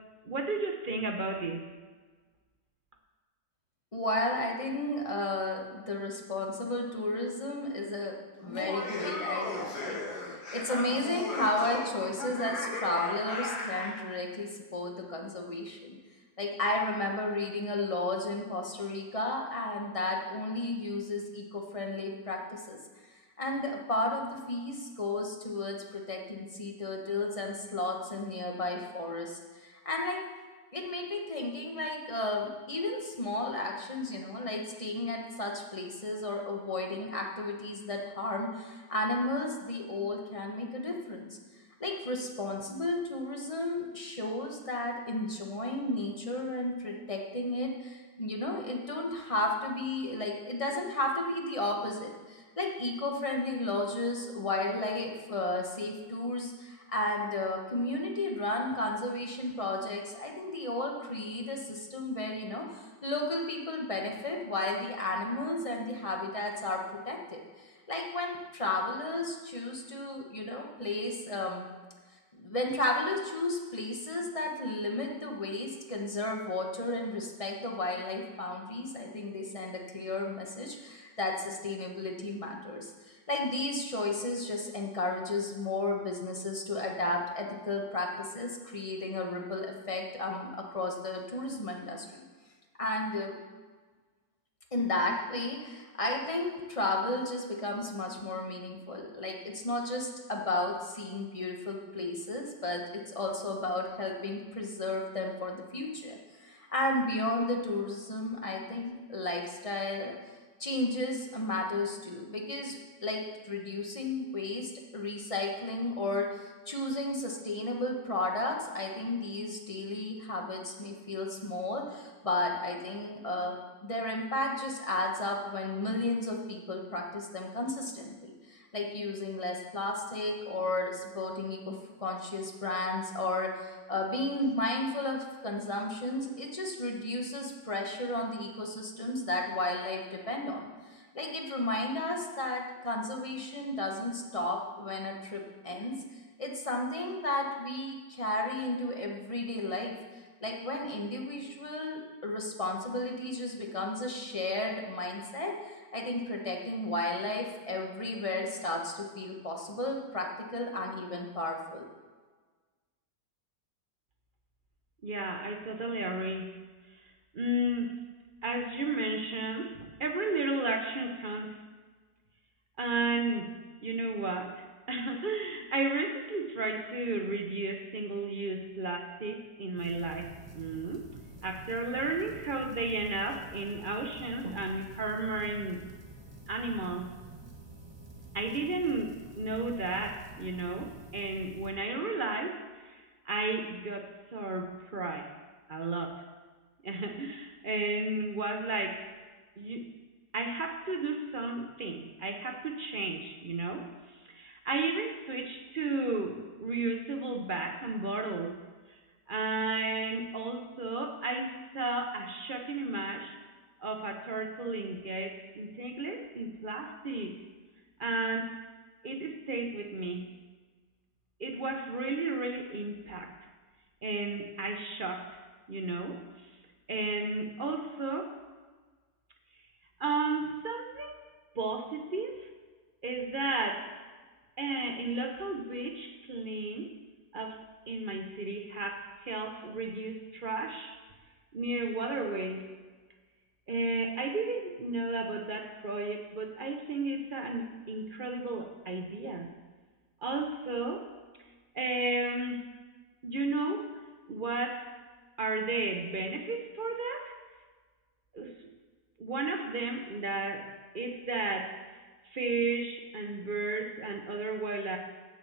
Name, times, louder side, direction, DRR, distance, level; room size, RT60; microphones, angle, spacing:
voice 1, 0.2-1.6 165.0-166.5 167.3-168.0 168.4-171.6 172.8-173.5 173.8-181.0 181.4-185.8 186.5-187.1 188.3-192.6 192.8-195.3 195.7-196.2 196.8-199.0 199.6-199.9 200.3-208.6 208.9-209.0 209.3-213.3 213.8-217.3 218.0-218.5 219.0-220.2 221.4-223.3 224.0-225.4 225.7-226.2 226.9-228.3 230.0-231.2 231.5-232.5 233.0-233.9 234.6-236.9 237.3-237.6 237.9-241.0 241.5-242.6 243.7-249.5 250.2-251.1 251.7-252.7 253.2-253.9 254.3-254.9 255.4-257.3 258.3-258.7 259.2-261.8 262.2-265.0, right 3 dB, 40° right, 4 dB, 0.8 m, -33 dB
voice 2, 3.9-16.0 16.4-22.8 23.4-30.2 30.7-41.4 41.8-71.7 72.3-92.2 92.8-93.4 94.7-110.1 110.6-146.0 146.4-149.9 150.4-161.9, left 2 dB, 20° left, 1 dB, 1.2 m, -33 dB
Laughter, 8.4-14.0, left 2 dB, 75° left, 2.1 m, -36 dB
sound 1, 179.8-191.7, right 2 dB, 20° right, 1.0 m, -49 dB
7.7 x 7.2 x 7.1 m, 1.4 s
omnidirectional pair, 1.8 m